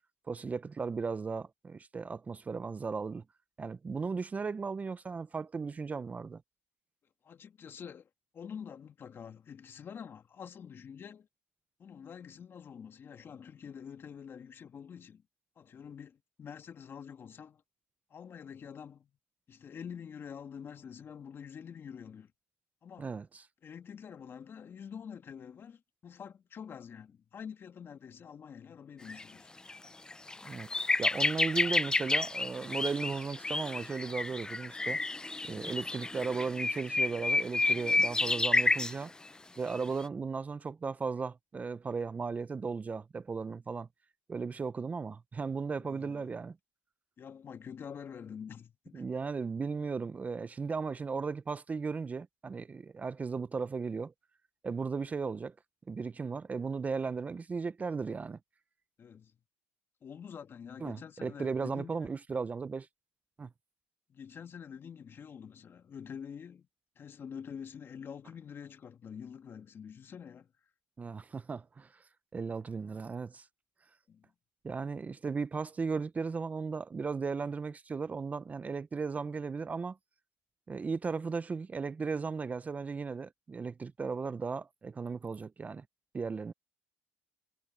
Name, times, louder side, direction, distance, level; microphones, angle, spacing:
voice 1, 0.3-3.2 3.6-6.4 23.0-23.4 30.4-30.7 31.0-35.0 35.4-39.1 39.6-43.9 44.3-46.6 48.9-54.1 54.6-55.5 55.9-58.4 60.8-62.9 63.4-63.5 71.0-72.0 72.3-73.5 74.6-80.0 80.7-85.8 86.1-86.5, right 5 dB, 25° right, 0.8 m, -36 dB
voice 2, 7.2-11.3 11.8-15.2 15.6-17.6 18.1-19.1 19.5-22.3 22.8-23.1 23.6-29.5 45.7-46.3 47.2-49.0 59.0-59.3 60.0-62.1 64.1-66.7 67.0-70.5 74.1-74.3, left 7 dB, 40° left, 2.1 m, -47 dB
sound 1, 29.1-29.2 29.7-29.8 30.1-38.9 39.7-39.9, left 2 dB, 15° left, 0.7 m, -30 dB
supercardioid pair, 85°, 6 cm